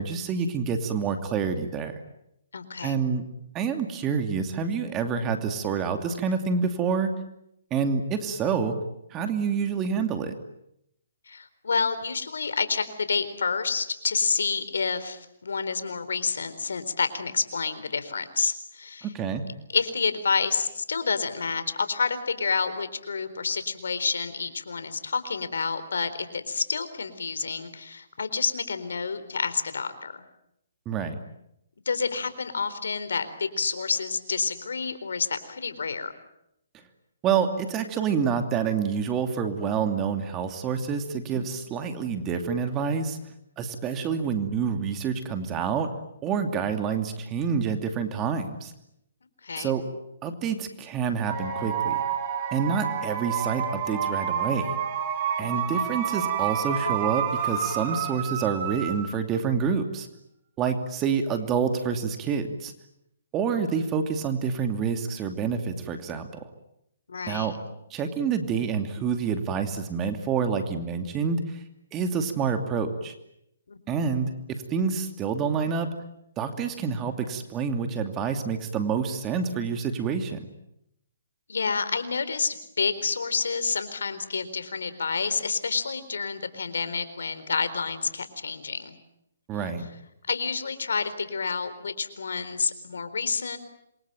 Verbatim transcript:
just so you can get some more clarity there. Okay. And I am curious, have you ever had to sort out this kind of thing before? And if so, how do you usually handle it? Well, usually I check the date first to see if one is more recent, since that can explain the difference. Okay. If the advice still doesn't match, I'll try to figure out which group or situation each one is talking about. But if it's still confusing, I just make a note to ask a doctor. Right. Does it happen often that big sources disagree, or is that pretty rare? Well, it's actually not that unusual for well known health sources to give slightly different advice, especially when new research comes out or guidelines change at different times. Okay. So, updates can happen quickly, and not every site updates right away. And differences also show up because some sources are written for different groups, like, say, adults versus kids, or they focus on different risks or benefits, for example. Right. Now, checking the date and who the advice is meant for, like you mentioned, is a smart approach. Mhm. And if things still don't line up, doctors can help explain which advice makes the most sense for your situation. Yeah, I noticed big sources sometimes give different advice, especially during the pandemic when guidelines kept changing. Right. I usually try to figure out which one's more recent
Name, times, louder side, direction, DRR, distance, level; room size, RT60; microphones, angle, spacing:
voice 1, 0.0-2.0 2.8-3.2 3.5-7.2 7.7-8.8 9.1-10.3 19.0-19.4 30.9-31.2 37.2-43.2 43.6-45.9 46.2-48.7 49.6-49.8 50.2-52.0 52.5-54.8 55.4-60.1 60.6-62.7 63.3-66.4 67.3-67.6 67.9-71.6 71.9-73.1 73.9-75.9 76.4-80.5 89.5-89.9, right 6 dB, 20° right, 7 dB, 2.7 m, -27 dB
voice 2, 2.5-3.0 11.3-19.1 19.7-30.1 31.9-36.1 49.4-49.8 55.4-55.6 67.1-67.6 73.7-73.8 81.5-89.0 90.3-93.6, left 5 dB, 80° left, 11 dB, 4.1 m, -29 dB
sound 1, 51.3-59.4, right 8 dB, 35° right, 4.2 m, -29 dB
27.5 x 23.0 x 9.1 m, 0.81 s
hypercardioid pair, 150°, 0 cm